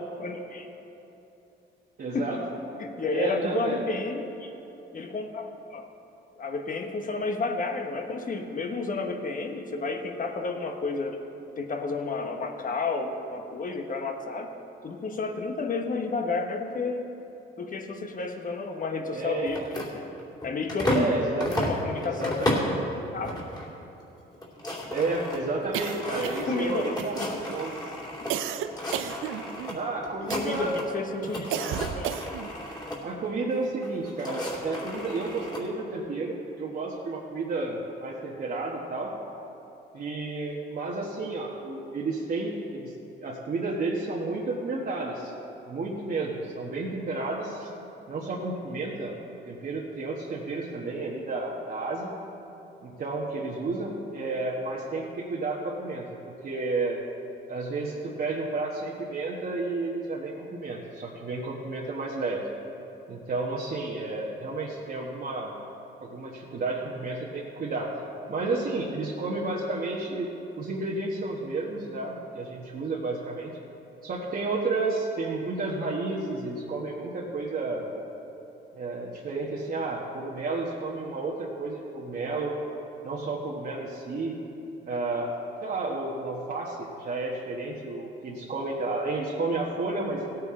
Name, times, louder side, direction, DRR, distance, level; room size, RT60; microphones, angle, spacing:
voice 1, 0.2-0.7 2.1-2.3 2.8-4.5 4.9-5.9 6.4-11.2 11.6-14.5 14.8-17.1 17.6-20.1 20.4-21.1 21.5-22.7 23.1-23.4 26.4-26.8 27.2-27.4 30.3-31.5 31.9-32.1, left 3 dB, 40° left, 4 dB, 1.2 m, -31 dB
voice 2, 2.0-2.4 3.1-3.8 19.1-19.7 20.8-21.5 22.0-22.8 24.9-27.1 27.5-27.7 29.7-30.7 33.0-39.1 39.9-42.9 43.2-45.3 45.7-47.7 48.1-49.2 49.4-52.2 52.8-57.0 57.5-62.5 63.1-65.6 66.0-67.9 68.3-73.5 74.0-77.9 78.7-82.5 83.0-84.4 84.9-85.3 85.6-90.2, right 3 dB, 50° right, -4 dB, 1.4 m, -31 dB
sound 1, 19.5-21.1 21.4-22.8 23.2-23.7 24.0-24.1 24.3-28.3 28.6-29.7 30.0-31.0 31.2-33.0 33.8-35.6, left 1 dB, 20° left, 2.9 m, -33 dB
sound 2, 25.7-26.6 27.0-27.5 28.3-29.8 30.3-30.7 31.5-32.5, right 10 dB, 85° right, 0.6 m, -33 dB
16.5 x 9.1 x 3.8 m, 3.0 s
cardioid pair, 90°, 20 cm